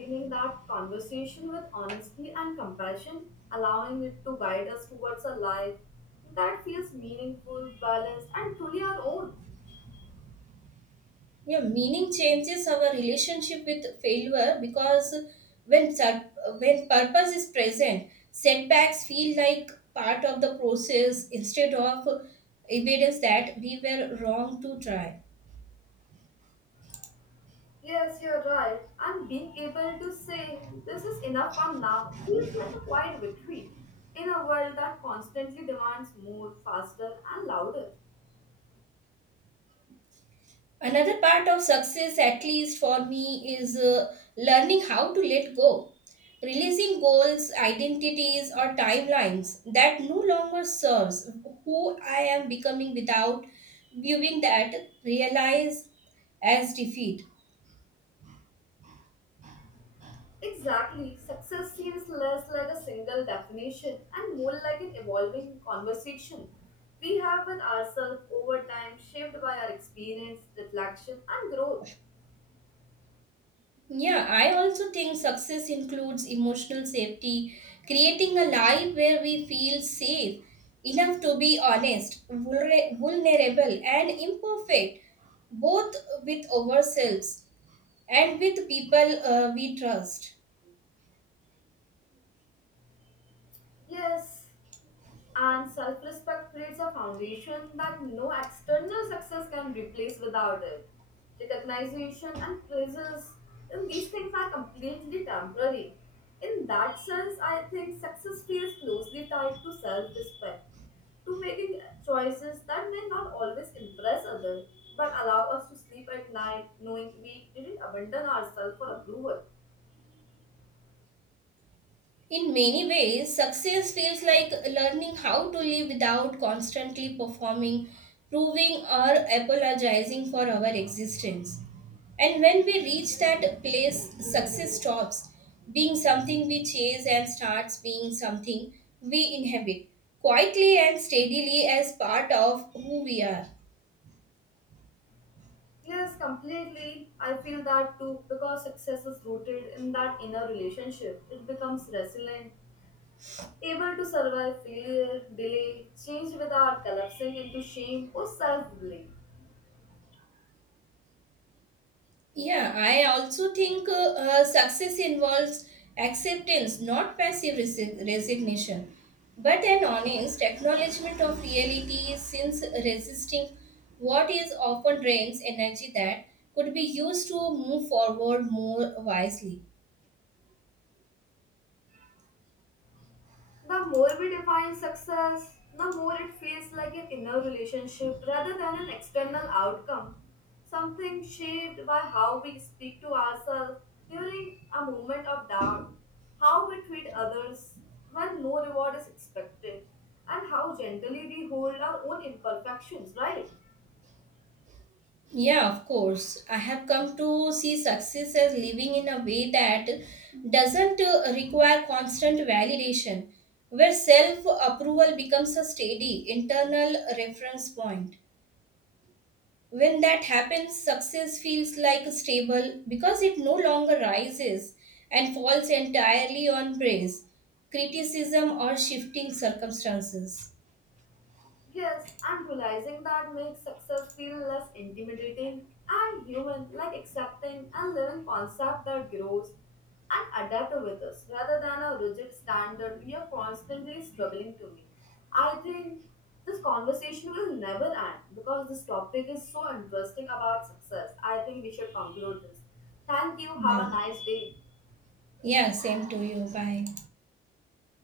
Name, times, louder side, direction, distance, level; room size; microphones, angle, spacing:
voice 1, 0.0-5.7 6.2-9.4 9.7-9.8 27.8-33.7 34.1-37.9 60.4-66.5 67.0-71.8 93.9-94.3 95.3-100.8 101.4-105.9 106.4-110.6 111.3-119.4 145.8-152.5 153.6-159.0 183.6-190.1 190.7-193.8 194.1-195.8 196.4-197.6 198.1-199.0 199.3-199.8 200.3-203.5 231.7-235.6 235.9-239.5 240.1-244.8 245.3-246.0 246.5-252.5 253.1-254.5, left 3 dB, 40° left, 1.2 m, -32 dB
voice 2, 11.5-15.2 15.7-18.0 18.4-19.7 20.0-22.2 22.7-25.2 32.3-32.4 40.8-45.9 46.4-55.8 56.4-57.2 59.4-59.5 60.0-60.1 73.9-80.4 80.8-84.9 85.5-87.3 88.1-90.3 102.3-102.4 103.9-104.0 122.3-131.7 132.2-135.2 135.7-138.7 139.0-139.8 140.2-143.5 153.2-153.5 162.4-168.9 169.4-173.5 174.0-176.2 176.6-179.6 195.6-195.7 205.3-213.3 213.7-218.1 219.7-227.2 227.7-230.4 253.6-253.8 255.4-257.0, right 5 dB, 40° right, 0.5 m, -26 dB
3.7 x 2.1 x 2.9 m
cardioid pair, 90°, 20 cm